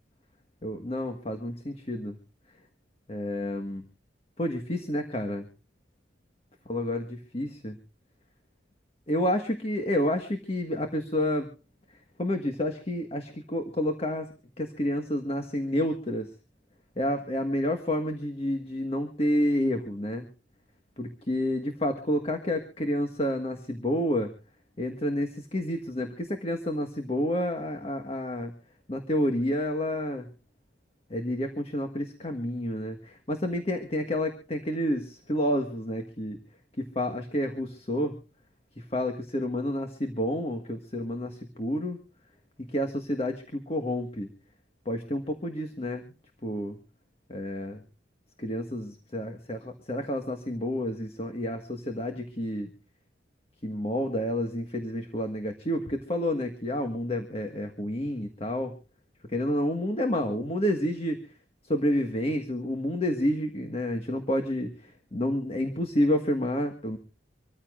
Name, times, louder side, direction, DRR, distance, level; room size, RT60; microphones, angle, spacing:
voice 1, 0.6-2.2 3.1-3.8 4.4-5.5 6.7-7.8 9.1-11.5 12.2-14.3 14.6-16.3 17.0-20.3 21.0-24.3 24.8-28.5 28.9-30.3 31.1-36.4 36.8-38.1 38.8-42.0 42.7-44.3 44.8-46.1 46.4-46.8 47.3-47.8 48.4-52.7 53.6-58.7 59.3-61.2 61.6-67.0, left 1 dB, 30° left, 5 dB, 1.5 m, -29 dB
26.0 x 14.5 x 2.5 m, 0.34 s
head